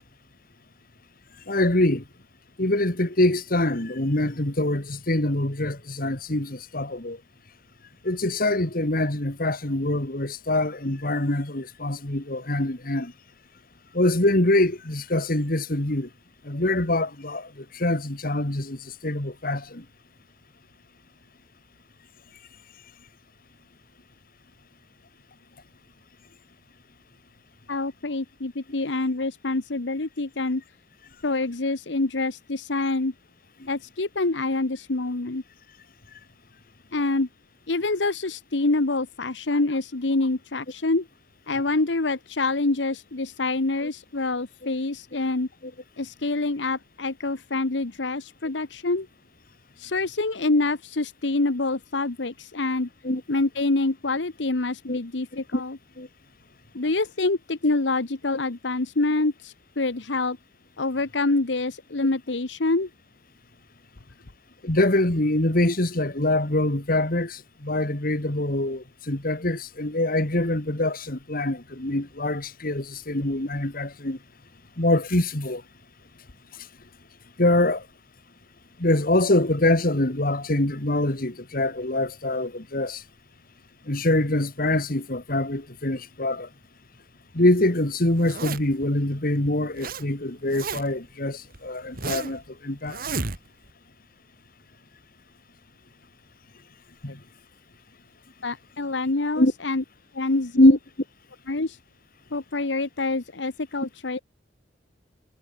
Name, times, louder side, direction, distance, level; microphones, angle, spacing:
voice 1, 1.5-2.0 2.6-7.2 8.0-13.1 13.9-16.1 16.4-19.8 53.0-53.2 54.9-55.0 55.5-55.6 56.0-56.1 64.6-74.2 74.8-75.6 77.4-77.9 78.8-83.0 83.9-86.5 87.3-93.0 97.0-97.2 99.4-99.5 100.6-100.8, left 1 dB, 55° left, 2.5 m, -24 dB
voice 2, 27.7-30.6 31.2-33.1 33.7-35.4 36.9-37.3 37.7-41.1 41.5-45.5 46.0-49.1 49.8-52.9 53.3-55.8 56.7-60.4 60.8-62.9 97.1-97.2 98.4-99.8 100.1-100.8 101.5-101.8 102.3-104.2, left 2 dB, 85° left, 1.2 m, -26 dB
Zipper (clothing), 88.1-88.8 89.4-90.0 90.3-91.1 91.5-92.4 92.9-93.7, right 4 dB, 55° right, 2.0 m, -33 dB
head